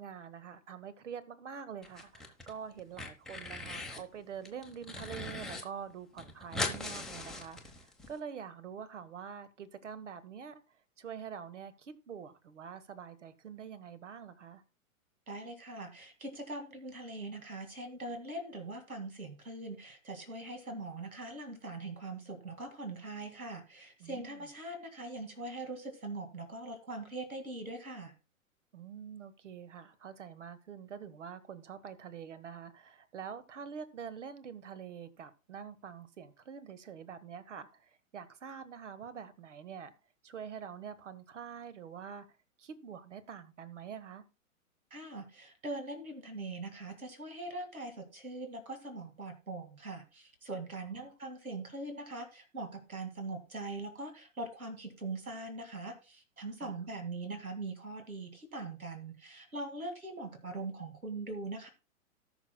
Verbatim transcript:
งานนะคะทำให้เครียดมากๆเลยค่ะก็เห็นหลายคนนะคะเขาไปเดินเล่นริมทะเลแล้วก็ดูผ่อนคลายมากเลยนะคะก็เลยอยากรู้อะค่ะว่ากิจกรรมแบบเนี้ยช่วยให้เราเนี่ยคิดบวกหรือว่าสบายใจขึ้นได้ยังไงบ้างล่ะคะได้เลยค่ะกิจกรรมริมทะเลนะคะเช่นเดินเล่นหรือว่าฟังเสียงคลื่นจะช่วยให้สมองนะคะหลั่งสารแห่งความสุขแล้วก็ผ่อนคลายค่ะอืเสียงธรรมมชาตินะคะยังช่วยให้รู้สึกสงบแล้วก็ลดความเครียดได้ดีด้วยค่ะ อืมโอเคค่ะเข้าใจมากขึ้นก็ถึงว่าคนชอบไปทะเลกันนะคะแล้วถ้าเลือกเดินเล่นริมทะเลกับนั่งฟังเสียงคลื่นเฉยๆแบบเนี้ยค่ะอยากทราบนะคะว่าแบบไหนเนี่ยช่วยให้เราเนี่ยผ่อนคลายหรือว่าคิดบวกได้ต่างกันไหมอะคะค่ะเดินเล่นริมทะเลนะคะจะช่วยให้ร่างกายสดชื่นแล้วก็สมองปลอดโปร่งค่ะส่วนการนั่งฟังเสียงคลื่นนะคะเหมาะกับการสงบใจแล้วก็ลดความคิดฟุ้งซ่านนะคะทั้งสองแบค่ะ บนี้นะคะมีข้อดีที่ต่างกันลองเลือกที่เหมาะกับอารมณ์ของคุณดูนะคะ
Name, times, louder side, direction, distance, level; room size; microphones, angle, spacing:
voice 1, 0.0-10.6 11.0-14.6 24.0-24.5 28.7-39.9 40.2-42.3 42.6-44.2 50.8-51.1 56.6-56.7, right 7 dB, 60° right, 1.3 m, -46 dB
sound 1, 1.8-2.5 2.8-4.0 4.4-5.6 5.9-6.0 6.2-8.1, left 2 dB, ahead, 0.9 m, -39 dB
voice 2, 15.3-28.1 44.9-61.7, right 2 dB, 80° right, 2.2 m, -42 dB
18.5 x 6.2 x 2.2 m
figure-of-eight pair, 115°, 42 cm